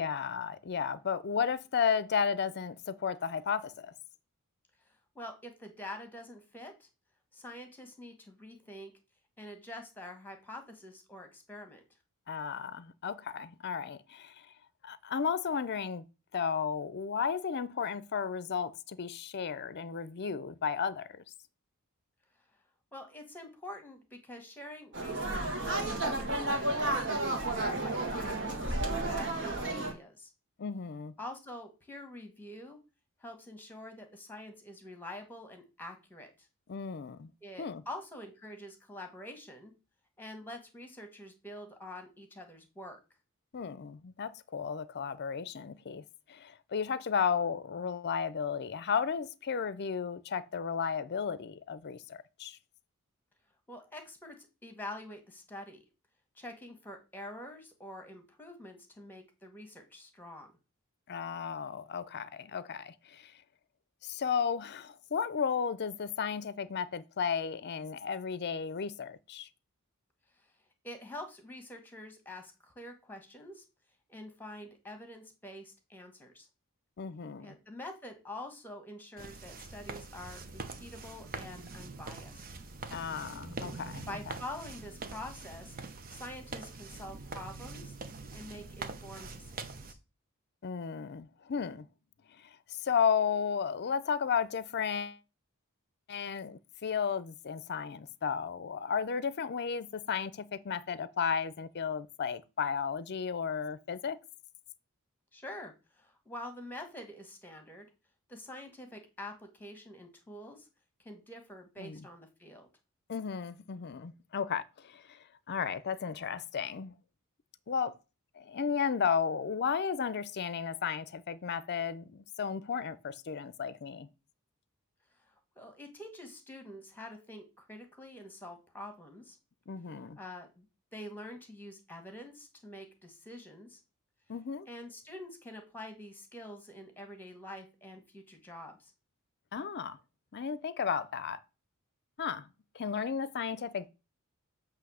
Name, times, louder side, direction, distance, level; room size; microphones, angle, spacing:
voice 1, 0.0-3.9 12.3-14.3 14.8-16.0 16.3-21.1 30.6-31.1 36.7-37.3 37.6-37.8 43.5-46.0 46.3-52.6 61.1-63.3 64.0-69.5 77.0-77.6 82.9-84.3 90.6-91.9 92.7-95.2 96.1-104.2 111.8-112.0 113.1-115.2 115.5-116.9 117.7-118.0 118.3-124.1 129.7-130.2 134.3-134.7 139.5-140.0 140.3-141.4 142.2-142.5 142.7-143.9, left 6 dB, 50° left, 0.5 m, -33 dB
voice 2, 5.1-6.9 7.3-8.9 9.4-11.8 22.9-26.9 27.4-30.3 31.2-32.8 33.2-36.5 37.4-39.7 40.2-43.0 53.7-54.3 54.6-55.8 56.3-60.5 70.8-73.6 74.1-76.5 77.4-82.5 83.6-85.8 86.1-88.0 88.3-90.0 105.3-107.9 108.3-110.7 111.0-112.7 125.2-129.4 130.2-130.7 130.9-133.8 134.7-138.9, left 1 dB, 10° left, 1.5 m, -46 dB
sound 1, 24.9-29.9, right 2 dB, 55° right, 1.8 m, -32 dB
sound 2, 79.2-89.9, right 3 dB, 40° right, 0.8 m, -44 dB
8.0 x 3.1 x 6.3 m
head